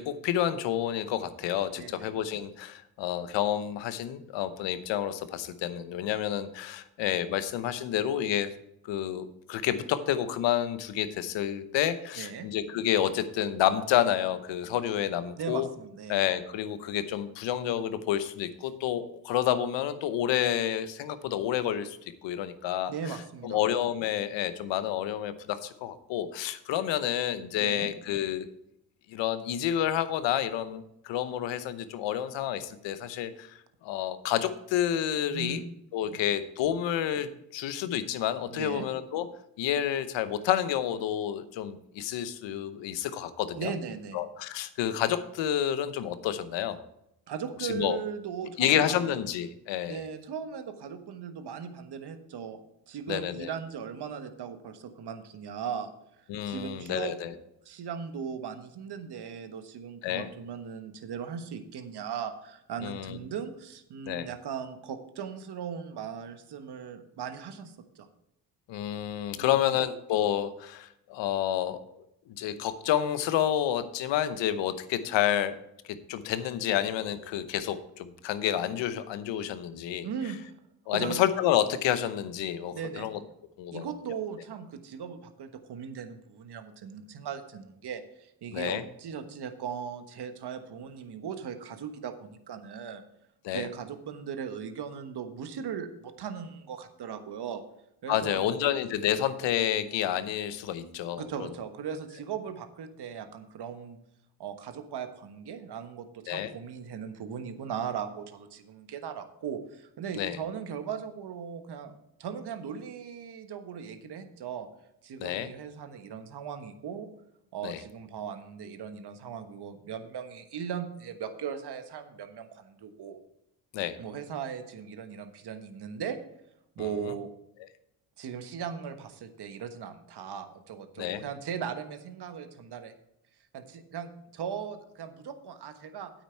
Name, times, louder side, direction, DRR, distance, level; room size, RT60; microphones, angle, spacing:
voice 1, 0.0-8.5 8.8-15.7 16.1-23.2 23.4-28.5 29.1-35.6 35.9-39.3 39.6-43.7 44.1-46.8 47.6-48.0 48.6-50.0 53.1-53.5 56.3-57.3 60.0-60.3 62.8-63.2 64.1-64.3 68.7-75.5 75.9-80.1 80.9-83.2 83.6-83.9 88.5-88.8 93.4-93.7 98.1-101.5 106.3-106.5 110.2-110.4 115.2-115.5 117.6-117.8 123.7-124.0 127.0-127.1 131.0-131.2, left 11 dB, 85° left, 12 dB, 0.9 m, -29 dB
voice 2, 1.7-2.1 12.2-12.5 15.3-16.2 22.9-23.6 27.6-27.9 35.3-35.6 36.1-36.2 38.5-38.9 43.5-44.2 47.3-49.0 49.9-52.6 52.9-55.9 56.5-57.2 57.6-68.1 69.4-69.8 80.0-80.5 80.9-81.2 82.7-83.1 83.7-93.0 93.5-97.6 98.0-98.7 101.2-104.0 104.4-114.7 115.0-117.1 117.5-123.2 124.0-126.2 126.8-127.3 128.2-132.9 133.5-136.1, right 7 dB, 65° right, 8 dB, 1.4 m, -38 dB
9.2 x 8.7 x 4.5 m, 0.80 s
supercardioid pair, 60°, 43 cm